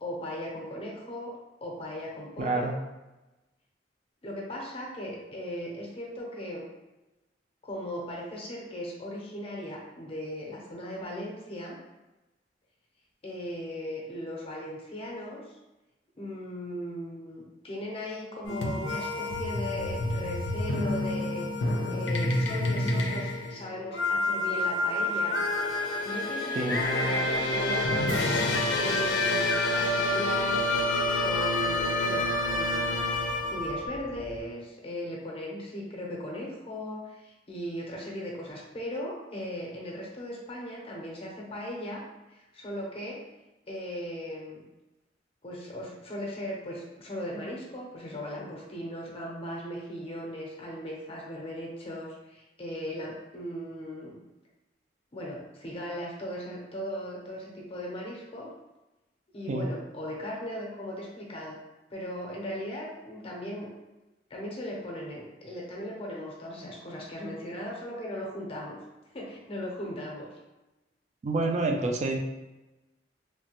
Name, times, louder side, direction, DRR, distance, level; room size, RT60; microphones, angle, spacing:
voice 1, 0.0-1.3 1.6-2.8 4.2-6.6 7.6-11.8 13.2-15.5 16.2-21.5 21.9-25.4 25.7-30.6 31.2-42.0 42.3-43.2 43.7-44.6 45.4-54.2 55.1-58.5 59.3-61.6 61.9-63.7 64.3-68.8 69.1-70.3, equal, 35° left, -2 dB, 0.6 m, -38 dB
voice 2, 2.4-2.7 26.6-26.9 59.5-59.7 71.2-72.2, right 2 dB, 40° right, 3 dB, 0.3 m, -28 dB
sound 1, 18.4-33.9, left 2 dB, 75° left, 0.4 m, -28 dB
sound 2, 29.6-34.4, equal, 90° right, 0.8 m, -46 dB
3.1 x 2.1 x 2.9 m, 1.0 s
head